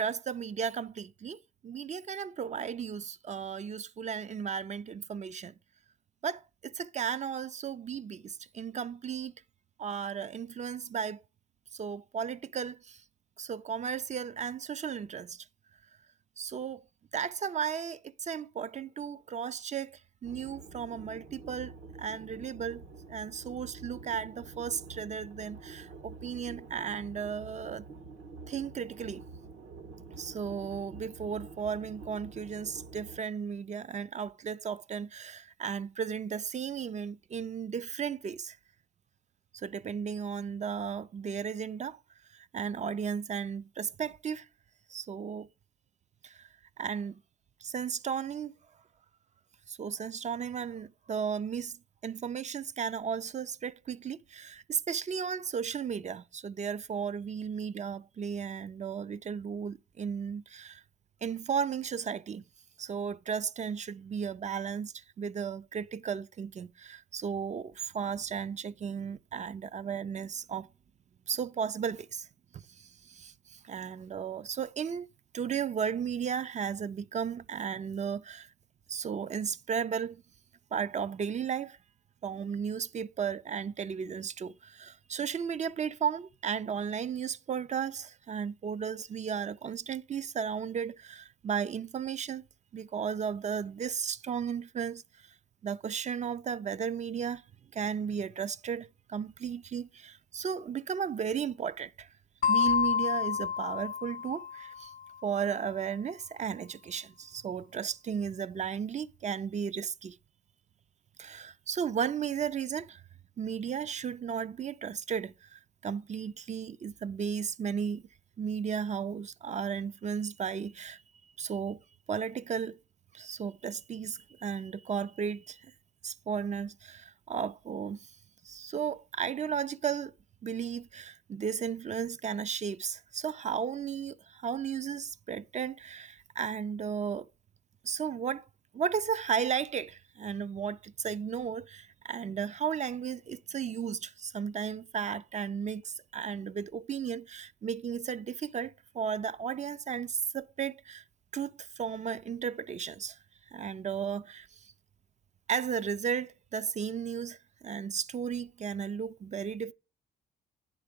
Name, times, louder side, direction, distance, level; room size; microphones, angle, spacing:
voice 1, 0.0-5.5 6.2-9.3 9.8-11.2 11.7-13.0 13.4-15.5 16.4-16.8 17.1-21.7 22.0-22.8 23.1-27.8 28.5-29.2 30.2-38.6 39.5-42.0 42.3-44.5 44.9-45.5 46.2-46.5 46.8-47.2 47.6-48.5 49.7-60.8 61.2-62.4 62.8-70.7 71.3-72.3 72.5-75.1 75.3-78.5 78.9-80.2 80.7-81.8 82.2-92.4 92.7-95.3 95.6-97.4 97.7-102.1 102.5-104.9 105.2-110.2 111.2-113.0 113.4-118.0 118.4-121.0 121.4-121.8 122.1-122.8 123.1-125.7 126.0-128.2 128.4-130.1 130.4-137.3 137.8-138.5 138.7-151.0 151.3-153.2 153.5-154.7 155.5-159.7, right 7 dB, 35° right, 0.5 m, -35 dB
sound 1, 20.2-33.2, right 4 dB, 75° right, 1.6 m, -48 dB
sound 2, 102.4-104.9, left 7 dB, 45° left, 0.4 m, -29 dB
10.0 x 4.7 x 5.1 m
cardioid pair, 90°, 20 cm